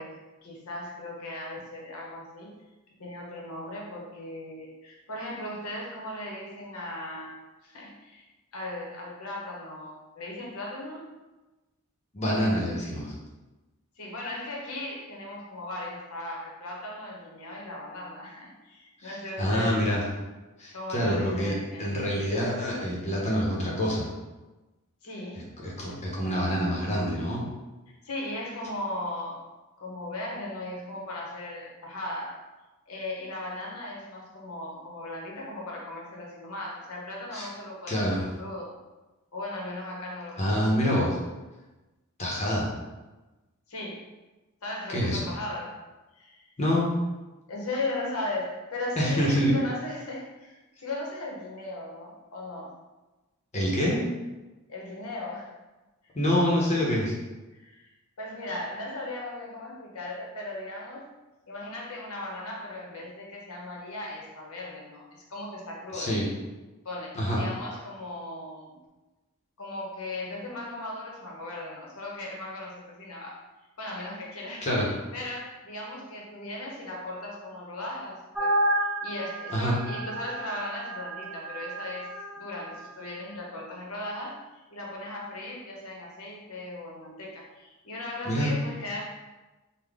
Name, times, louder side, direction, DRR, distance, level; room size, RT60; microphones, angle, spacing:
voice 1, 0.0-2.5 3.0-8.3 8.5-11.1 14.0-19.8 20.7-21.9 25.0-25.5 28.0-29.4 29.8-32.4 32.9-38.7 39.3-41.1 43.7-44.1 44.6-45.8 46.1-46.5 47.5-52.7 54.7-55.5 56.0-56.2 57.6-57.9 58.2-61.1 61.5-66.1 66.8-68.8 69.6-73.4 73.8-74.7 75.1-78.6 79.0-89.1, left 2 dB, 80° left, -2 dB, 0.9 m, -37 dB
voice 2, 12.1-13.1 19.0-20.0 20.6-21.5 21.8-24.1 25.6-27.4 37.3-37.5 37.9-38.3 40.4-41.1 42.2-42.7 44.9-45.2 46.6-46.9 49.0-49.6 53.5-54.0 56.1-57.1 65.9-66.2 67.2-67.4 74.6-74.9 79.5-79.7 88.2-88.5, equal, 30° left, -4 dB, 0.7 m, -26 dB
sound 1, 78.4-82.8, right 1 dB, 5° right, 0.3 m, -31 dB
3.7 x 2.1 x 3.4 m, 1.1 s
head